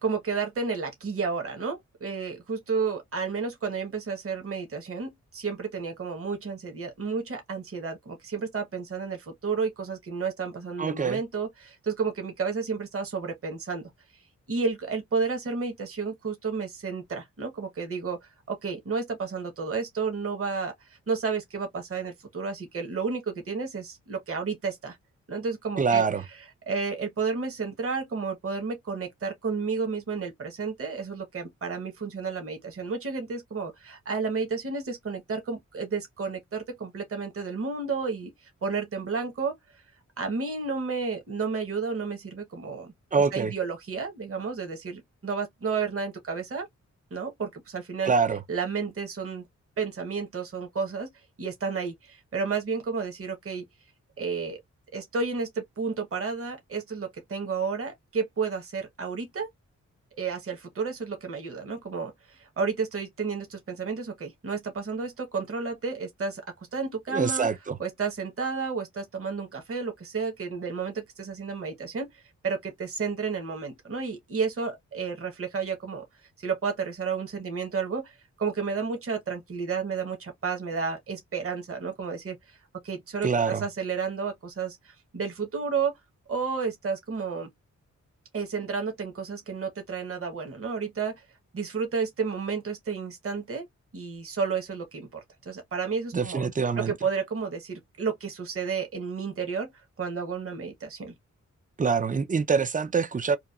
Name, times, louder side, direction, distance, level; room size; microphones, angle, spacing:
voice 1, 0.0-13.9 14.5-25.0 25.3-39.6 40.2-42.9 43.3-46.7 47.1-48.1 48.5-49.5 49.8-51.1 51.4-53.6 54.2-54.6 54.9-59.5 60.1-66.4 66.7-67.5 67.8-76.0 76.4-82.6 82.8-86.0 86.3-87.5 88.3-91.2 91.5-93.7 93.9-96.5 96.8-101.1, right 5 dB, 45° right, 1.0 m, -31 dB
voice 2, 10.8-11.2 25.8-26.2 43.1-43.5 48.1-48.4 67.1-67.8 83.2-83.6 96.1-96.9 101.8-103.4, right 5 dB, 25° right, 0.4 m, -25 dB
2.9 x 2.2 x 2.3 m
cardioid pair, 80°, 30 cm